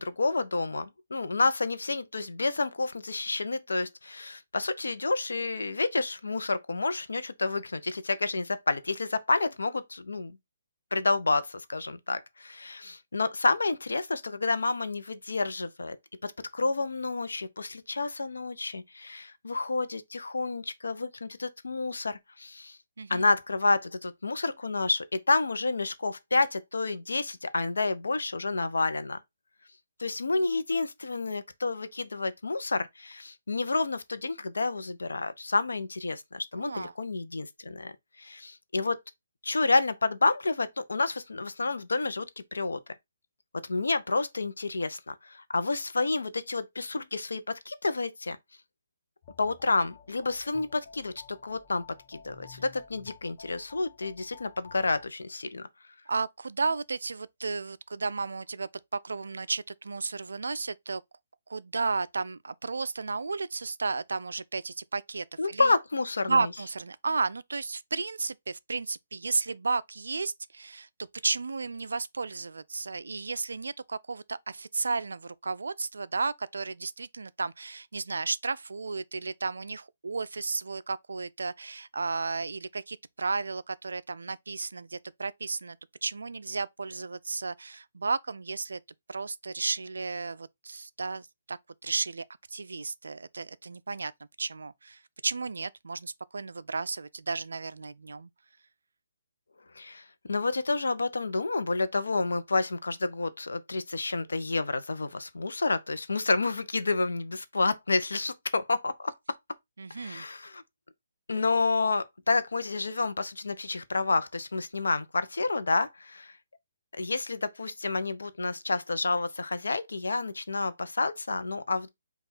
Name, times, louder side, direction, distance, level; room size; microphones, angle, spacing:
voice 1, 0.0-10.4 10.9-16.0 16.2-22.8 23.1-29.2 30.0-37.9 38.2-39.0 39.4-42.3 42.5-42.8 43.6-48.4 49.4-55.7 65.4-66.5 99.8-109.1 109.9-110.6 111.3-116.3 117.0-121.9, left 3 dB, 65° left, 0.6 m, -29 dB
voice 2, 36.5-36.9 56.1-58.7 59.0-61.0 61.5-65.7 66.3-70.9 71.2-85.8 86.0-88.8 89.1-94.1 94.4-98.3 109.8-110.3, right 4 dB, 65° right, 0.3 m, -33 dB
sound 1, 49.2-55.1, left 7 dB, 35° left, 1.1 m, -53 dB
5.3 x 2.3 x 4.1 m
figure-of-eight pair, 140°, 0 cm